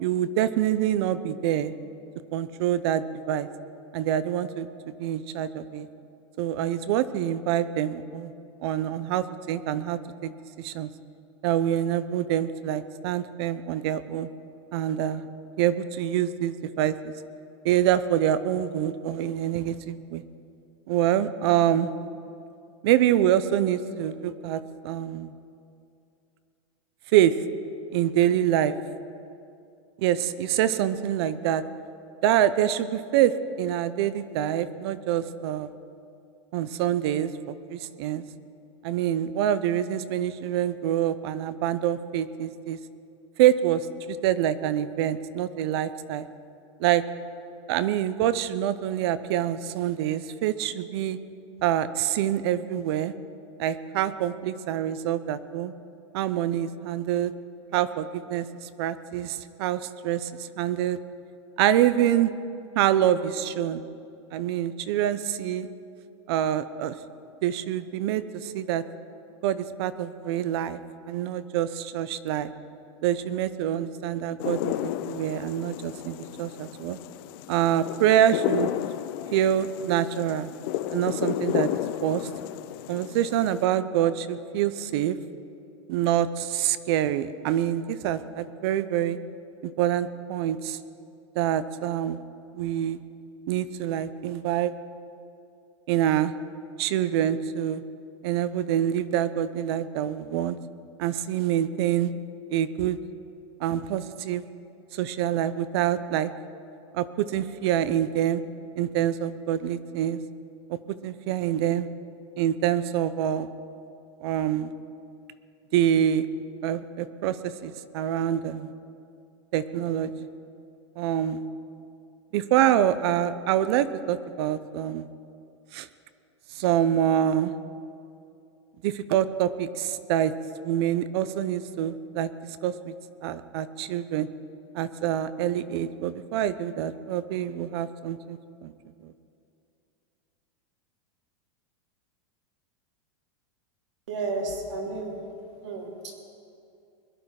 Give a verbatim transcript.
you will definitely not be there to control that device, and they are the ones to, to be in charge of it. So uh, it's what you invite them on, on how to think and how to take decisions that will enable them to like stand firm on their own and uh, be able to use these devices either for their own good or in a negative way. Well, um, maybe we also need to look at um, faith in daily life. Yes, you said something like that. That there should be faith in our daily life, not just uh, on Sundays for Christians. I mean, one of the reasons many children grow up and abandon faith is this. Faith was treated like an event, not a lifestyle. Like, I mean, God should not only appear on Sundays, faith should be uh, seen everywhere, like how conflicts are resolved at home, how money is handled, how forgiveness is practiced, how stress is handled, and even how love is shown. I mean, children see, uh, uh, they should be made to see that God is part of real life and not just church life. They should be made to understand that God is everywhere and not just in the church as well. Uh, prayer should feel natural and not something that is forced. Conversation about God should feel safe, not scary. I mean, these are like very, very important points that um, we need to like imbibe in our children to enable them live that godly life that we want and see maintain a good um, positive social life without like uh, putting fear in them in terms of godly things or putting fear in them in terms of uh, um, the, uh, the processes around um, technology. Um, before I, uh, I would like to talk about um, some uh, difficult topics that we may also need to like discuss with our, our children at uh, early age. But before I do that, probably you will have something to contribute. Yes, I mean, mm,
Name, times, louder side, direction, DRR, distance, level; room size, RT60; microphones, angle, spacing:
voice 1, 0.0-1.7 2.3-3.5 3.9-5.9 6.4-8.3 8.6-10.3 10.6-10.9 11.4-14.3 14.7-15.3 15.6-17.1 17.6-20.2 20.9-21.9 22.8-25.3 27.1-27.4 27.9-28.8 30.0-31.6 32.2-35.7 36.5-38.2 38.8-42.8 43.4-43.9 44.2-46.3 46.8-47.0 47.7-51.2 51.6-53.1 53.6-55.7 56.1-57.3 57.7-61.0 61.6-62.3 62.8-63.8 64.3-65.7 66.3-67.0 67.4-68.8 69.4-70.8 71.1-72.5 73.0-77.0 77.5-78.7 79.3-80.5 80.9-82.3 82.9-85.2 85.9-89.2 89.6-90.8 91.4-92.2 92.5-93.0 93.5-94.7 95.9-96.3 96.8-97.8 98.2-100.6 101.0-102.1 102.5-103.0 103.6-104.4 104.9-106.3 106.9-108.4 108.8-110.2 110.7-111.9 112.4-113.5 114.2-114.7 115.7-116.3 116.6-118.7 119.5-120.3 121.0-121.5 122.3-125.1 125.7-125.9 126.5-127.6 128.8-130.3 130.6-132.3 132.6-132.9 133.2-134.3 134.7-138.7 139.0-139.1, right 11 dB, 60° right, 14 dB, 0.7 m, -26 dB
sound 1, 74.4-83.7, left 14 dB, 55° left, 0.5 m, -32 dB
voice 2, 144.1-145.1 145.6-145.9, right 3 dB, 80° right, -1 dB, 3.3 m, -31 dB
21.0 x 11.5 x 4.9 m, 2.6 s
supercardioid pair, 130°, 15 cm